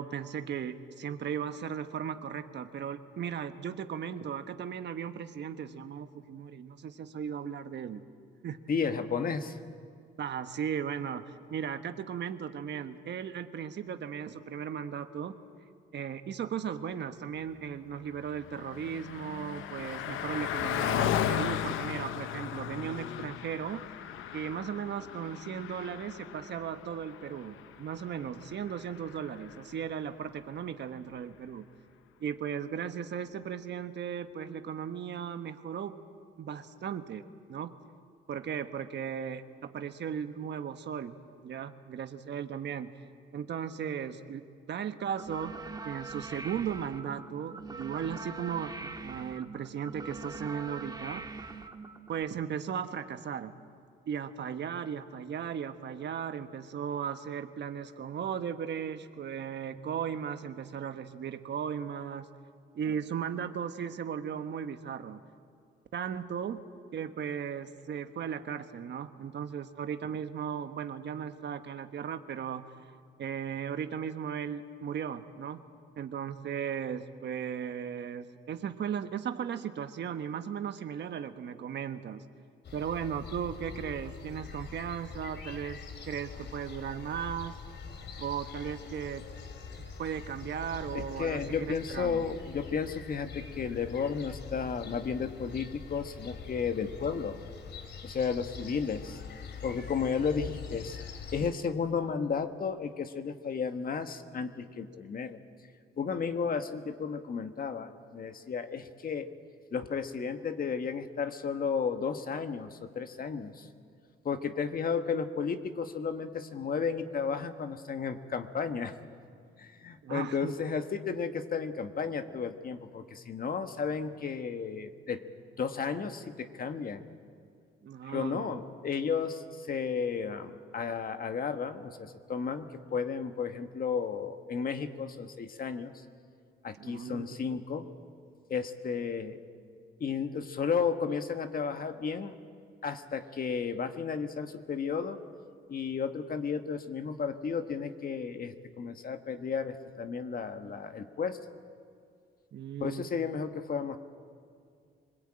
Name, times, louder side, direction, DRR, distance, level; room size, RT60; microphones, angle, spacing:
voice 1, 0.0-8.0 8.4-8.6 10.2-11.2 11.5-15.4 15.9-23.8 24.3-31.6 32.2-36.0 36.4-37.2 37.5-37.7 38.3-42.9 43.3-45.6 45.8-51.5 52.1-53.5 54.1-62.3 62.7-65.2 65.9-66.6 66.9-72.6 73.2-75.6 76.0-82.2 82.7-87.6 88.2-89.3 89.8-92.2 120.0-120.6 127.8-128.6 136.8-137.6 152.5-153.1, right 8 dB, 60° right, 9 dB, 1.3 m, -36 dB
voice 2, 8.7-9.6 90.9-97.4 98.0-99.2 99.6-101.0 101.3-105.4 106.0-109.3 109.7-113.7 114.2-118.9 119.6-125.2 125.6-127.1 128.1-135.9 136.6-137.9 138.5-139.4 140.0-142.3 142.8-145.2 145.7-151.4 152.8-154.0, left 6 dB, 45° left, 7 dB, 1.5 m, -33 dB
Car passing by, 18.0-29.7, left 10 dB, 85° left, 0.8 m, -36 dB
sound 1, 45.1-52.2, right 3 dB, 20° right, 1.6 m, -43 dB
sound 2, 82.6-101.5, left 6 dB, 65° left, 2.6 m, -44 dB
25.0 x 21.0 x 8.9 m, 2.2 s
cardioid pair, 90°, 20 cm